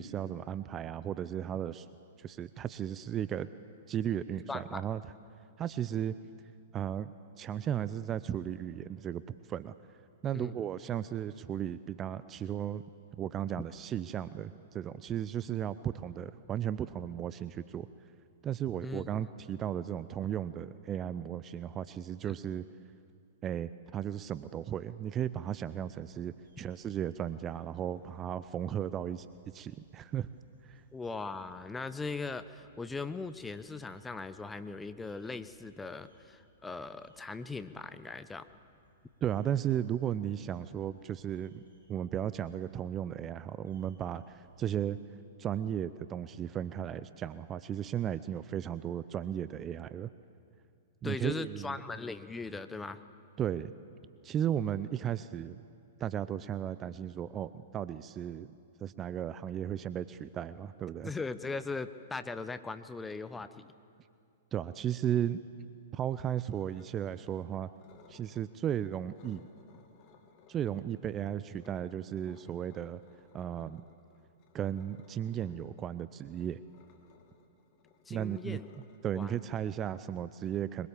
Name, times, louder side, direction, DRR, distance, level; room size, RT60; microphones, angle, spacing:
voice 1, 0.0-1.9 2.2-3.5 3.9-5.0 5.6-6.2 6.7-7.1 7.4-9.7 10.2-12.8 13.2-17.9 18.4-22.6 23.4-30.3 30.6-30.8 39.2-41.6 41.9-45.0 45.4-50.1 51.0-51.8 53.4-53.7 54.2-55.6 56.0-58.5 58.8-61.1 64.5-65.4 65.9-67.7 68.1-69.4 70.5-73.0 73.3-73.8 74.5-76.6 78.1-78.6 79.0-80.9, right 10 dB, 25° right, 15 dB, 0.5 m, -35 dB
voice 2, 4.5-4.8 10.3-10.6 18.8-19.2 22.2-22.3 30.9-38.5 51.0-53.0 61.0-63.7 78.1-78.7 79.1-79.3, left 3 dB, 10° left, 11 dB, 0.9 m, -39 dB
sound 1, 25.5-44.6, left 1 dB, 85° left, 6.7 m, -67 dB
sound 2, 66.3-67.5 67.7-68.4 69.1-71.8 72.2-80.3, left 6 dB, 40° left, 2.4 m, -62 dB
23.5 x 22.0 x 7.3 m, 2.4 s
figure-of-eight pair, 110°, 0 cm